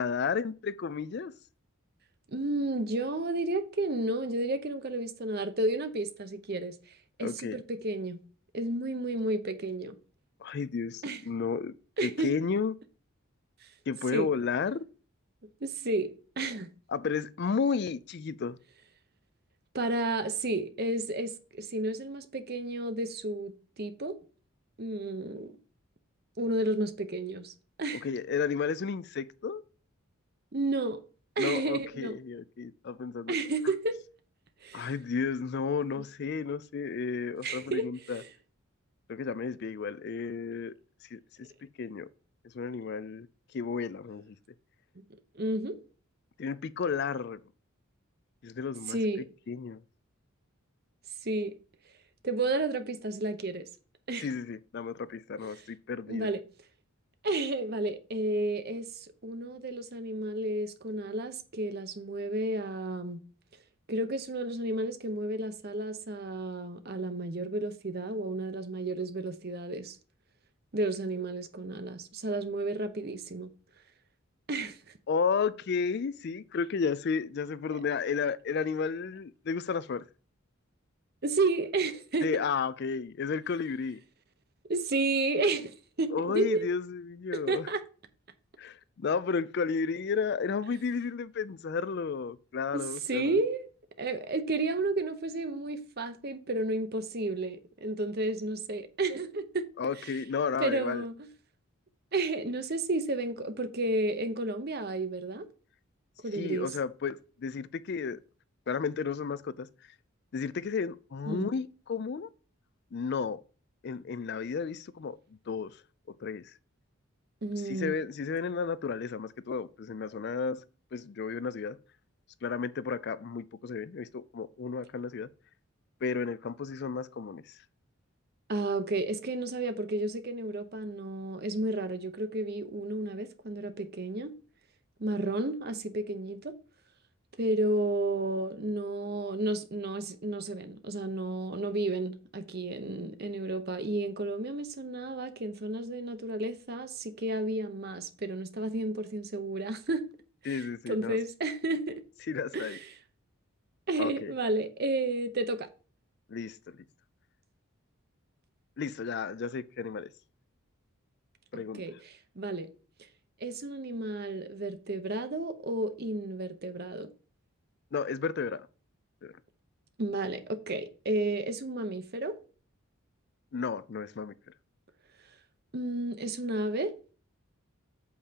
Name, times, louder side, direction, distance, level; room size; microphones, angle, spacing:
voice 1, 0.0-1.3 7.2-7.6 10.4-11.7 12.0-12.7 13.9-14.8 16.9-18.6 28.0-29.6 31.4-33.4 34.7-38.2 39.1-40.7 41.1-41.5 41.8-42.1 42.5-43.3 43.5-44.4 46.4-47.4 48.4-49.0 49.5-49.8 54.2-56.3 75.1-80.0 82.2-84.0 86.1-87.7 88.6-93.4 99.8-101.0 106.3-108.2 108.7-109.7 110.3-112.3 112.9-113.4 113.8-115.2 115.5-115.8 116.2-116.5 117.6-120.6 120.9-121.8 122.4-125.3 126.0-127.4 150.5-151.2 152.3-152.8 154.0-154.3 156.3-156.8 158.8-160.1 161.5-161.8 167.9-168.7 169.2-169.3 173.5-174.3, left 5 dB, 50° left, 0.4 m, -32 dB
voice 2, 2.3-6.7 7.2-8.2 8.5-10.0 11.0-11.2 12.0-12.3 14.1-14.3 15.6-16.7 19.7-24.2 24.8-25.5 26.4-27.5 27.8-28.1 30.5-31.0 31.4-32.1 33.3-34.0 34.6-34.9 37.4-38.2 45.3-45.8 48.9-49.3 51.2-51.5 52.2-53.7 54.1-54.3 55.4-55.5 56.1-56.4 57.2-63.2 63.9-70.0 70.7-73.5 74.5-74.8 81.2-82.3 84.7-86.7 87.5-87.8 92.7-93.7 94.0-99.7 100.0-100.1 100.6-101.3 102.1-105.5 106.2-106.7 111.3-111.5 117.4-118.0 128.5-134.3 135.0-136.5 137.4-150.0 150.4-152.0 152.5-152.8 153.9-155.7 161.7-162.7 163.4-167.1 170.0-172.4 175.7-176.9, right 2 dB, 45° right, 0.9 m, -32 dB
8.5 x 7.3 x 2.9 m
head